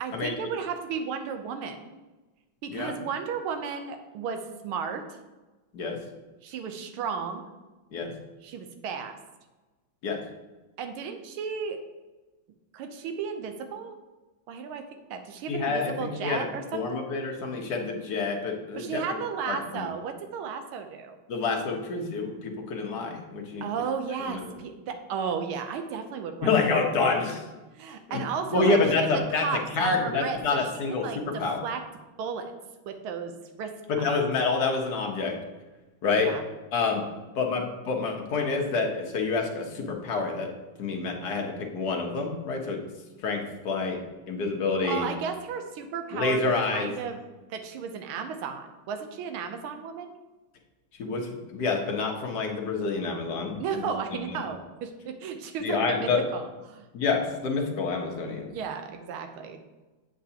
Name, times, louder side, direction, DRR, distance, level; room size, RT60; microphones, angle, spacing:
voice 1, 0.0-1.8 2.6-5.0 6.4-7.5 8.4-9.2 10.8-11.8 12.7-14.0 14.5-17.1 18.7-21.2 23.6-26.5 27.0-27.2 27.7-30.7 31.0-31.8 32.2-32.5 32.9-33.3 33.6-34.1 36.1-36.4 44.8-47.2 47.5-50.2 53.6-56.9 58.5-59.6, right 6 dB, 90° right, 6 dB, 1.6 m, -34 dB
voice 2, 15.5-16.5 16.7-19.2 19.5-19.9 21.3-23.7 24.3-24.4 26.4-27.4 28.1-28.2 28.5-31.6 33.9-35.3 36.0-36.3 36.7-37.0 37.3-40.5 40.8-42.8 43.2-44.0 44.3-45.1 46.1-46.9 51.0-53.9 55.6-56.2 56.9-58.5, left 4 dB, 55° left, 2 dB, 1.5 m, -28 dB
8.8 x 7.6 x 2.8 m, 1.2 s
omnidirectional pair, 2.3 m